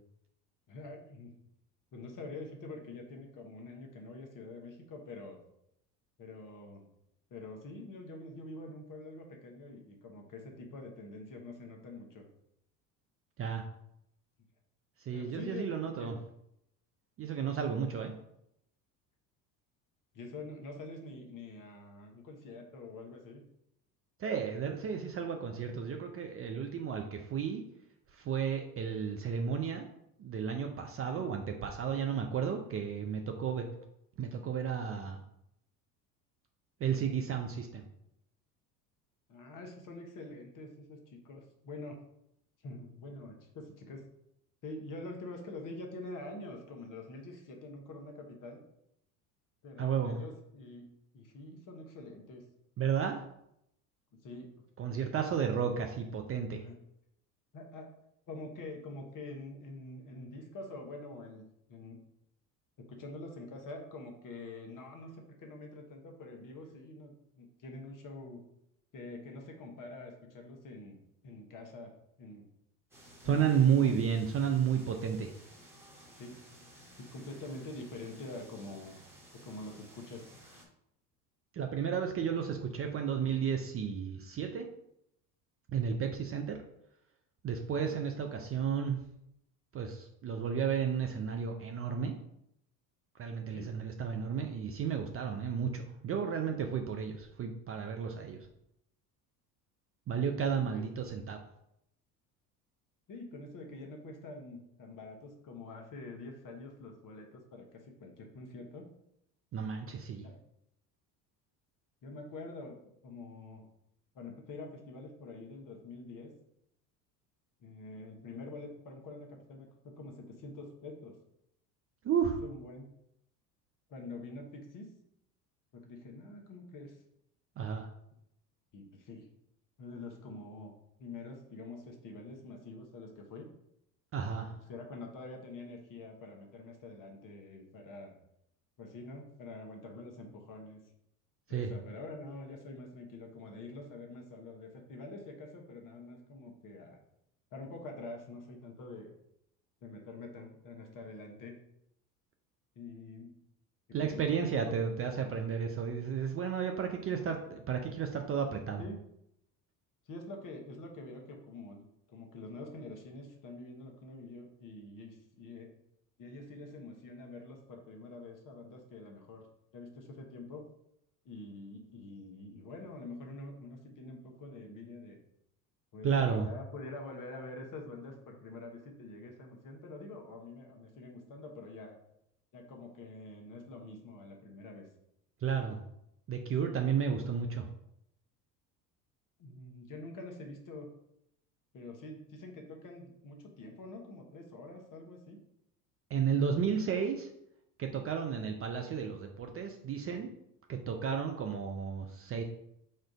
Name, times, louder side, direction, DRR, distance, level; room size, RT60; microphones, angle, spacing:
voice 1, 0.7-1.4 1.9-5.4 6.2-6.8 7.3-12.3 15.1-16.1 20.1-23.4 31.1-31.3 39.3-42.0 42.6-44.0 44.6-48.6 49.6-50.9 51.1-52.4 54.2-54.5 56.6-56.8 57.5-57.9 58.3-62.0 62.8-68.4 68.9-71.0 71.2-71.9 72.2-72.5 73.2-73.9 76.2-76.4 77.0-79.0 79.4-80.2 82.2-82.3 85.9-86.3 87.9-88.0 93.5-93.7 100.7-100.9 103.1-108.9 110.2-110.4 112.0-113.7 114.1-116.3 117.6-121.2 122.4-122.9 123.9-124.9 125.7-127.0 128.7-129.3 129.8-130.7 131.0-133.5 134.7-138.2 138.8-140.8 141.5-147.0 147.5-149.1 149.8-151.6 152.7-153.4 154.0-154.8 158.8-159.0 160.1-165.7 166.2-169.5 169.7-170.6 171.2-175.2 175.9-182.0 182.5-184.9 189.4-190.9 191.7-195.4, left 2 dB, 40° left, 2 dB, 1.1 m, -46 dB
voice 2, 15.0-16.2 17.2-18.1 24.2-27.6 28.1-29.8 30.2-33.6 34.2-35.2 36.8-37.9 49.8-50.2 52.8-53.2 54.8-56.6 73.2-75.3 81.5-84.7 85.7-86.6 87.4-89.0 89.7-92.1 93.2-98.4 100.1-101.4 109.5-110.2 122.0-122.4 127.6-127.9 134.1-134.5 141.5-141.7 153.9-158.8 176.0-176.5 185.4-185.8 186.3-187.7 196.1-197.3 197.8-200.3 200.7-202.4, right 7 dB, 30° right, 4 dB, 0.5 m, -32 dB
sound 1, 72.9-80.7, right 1 dB, 5° right, 1.4 m, -56 dB
4.3 x 2.5 x 4.8 m, 0.78 s
hypercardioid pair, 75°, 50 cm